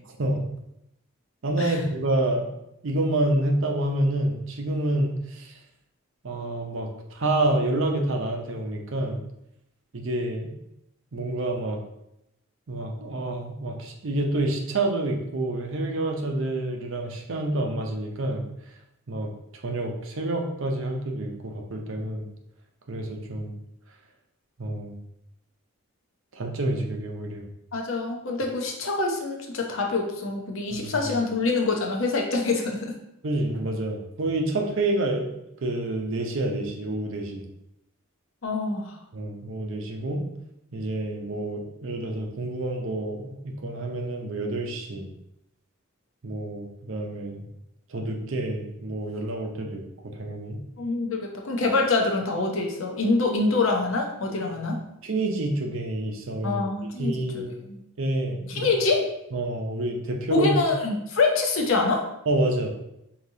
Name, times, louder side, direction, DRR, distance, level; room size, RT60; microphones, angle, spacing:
voice 1, 1.4-2.5 2.8-5.5 6.2-9.2 9.9-10.5 11.1-11.8 12.7-18.4 19.1-19.3 19.6-22.3 22.9-23.5 24.6-25.0 26.3-27.4 30.7-30.9 33.2-35.3 35.6-37.4 39.1-40.2 40.7-45.1 46.2-47.5 47.9-49.8 50.1-50.6 55.0-57.6 58.0-58.7 59.3-60.5 62.3-62.7, right 1 dB, 65° right, 2 dB, 0.6 m, -28 dB
voice 2, 27.7-32.9 38.4-39.0 50.8-54.8 56.4-57.8 58.5-59.1 60.3-62.0, left 3 dB, 70° left, 1 dB, 0.7 m, -25 dB
4.9 x 2.8 x 2.7 m, 0.82 s
head